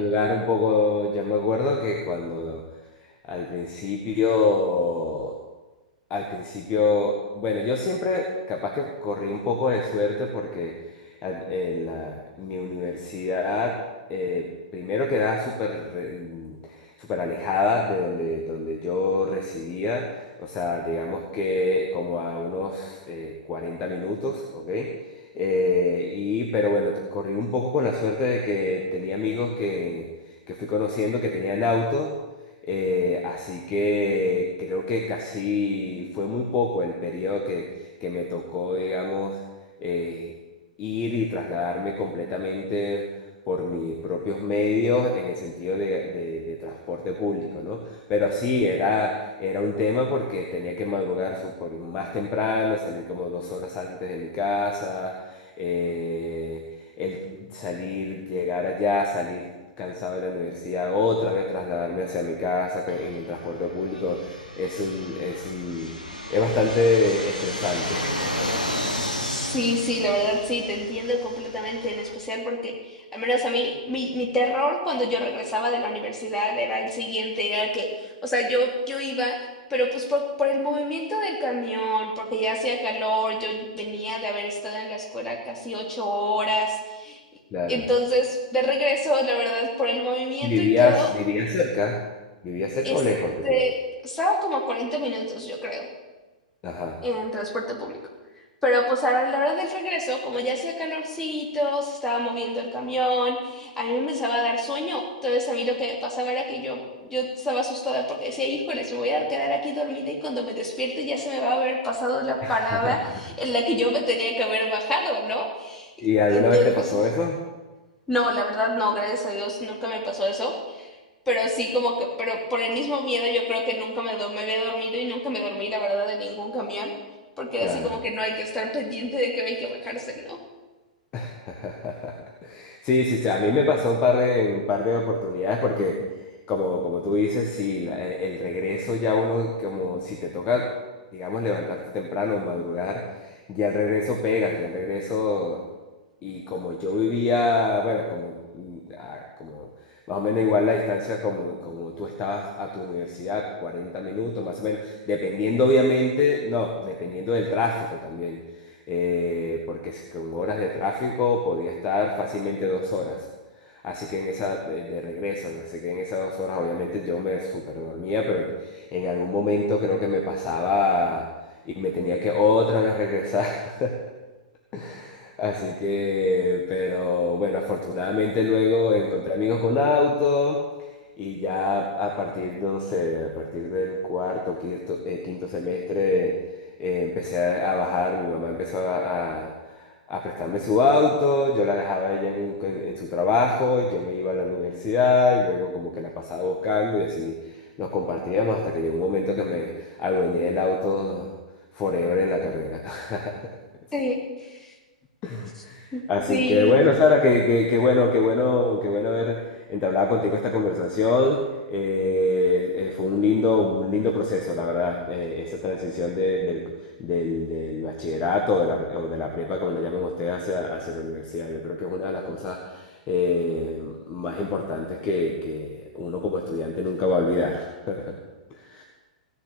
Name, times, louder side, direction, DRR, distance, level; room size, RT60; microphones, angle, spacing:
voice 1, 0.0-2.6 3.3-5.4 6.1-10.7 11.0-13.8 14.1-24.9 25.3-30.0 30.5-32.1 32.7-39.4 39.8-40.3 40.8-43.1 43.5-56.6 57.0-59.5 59.8-68.5 87.5-87.8 90.4-92.0 92.4-93.3 96.6-97.0 112.4-113.0 116.0-117.4 127.6-127.9 131.1-132.2 132.4-136.0 136.5-140.7 141.1-145.6 146.2-149.7 150.1-158.4 158.6-163.3 163.6-171.3 171.6-174.0 174.7-180.6 181.2-186.4 186.8-201.3 201.7-203.5 205.2-228.1 228.5-228.8, left 3 dB, 30° left, 1 dB, 1.6 m, -25 dB
Fixed-wing aircraft airplane, 62.9-72.1, left 1 dB, 85° left, 1.6 m, -32 dB
voice 2, 69.2-79.4 79.7-87.2 87.7-91.1 92.8-93.0 93.4-93.8 94.0-95.9 97.0-98.0 98.6-106.8 107.1-115.9 116.3-116.9 118.1-120.9 121.3-126.9 127.4-130.4 203.9-204.7 205.9-206.0 206.3-206.9, left 1 dB, 10° left, -2 dB, 3.3 m, -26 dB
16.5 x 7.1 x 8.6 m, 1.2 s
figure-of-eight pair, 105°, 4 cm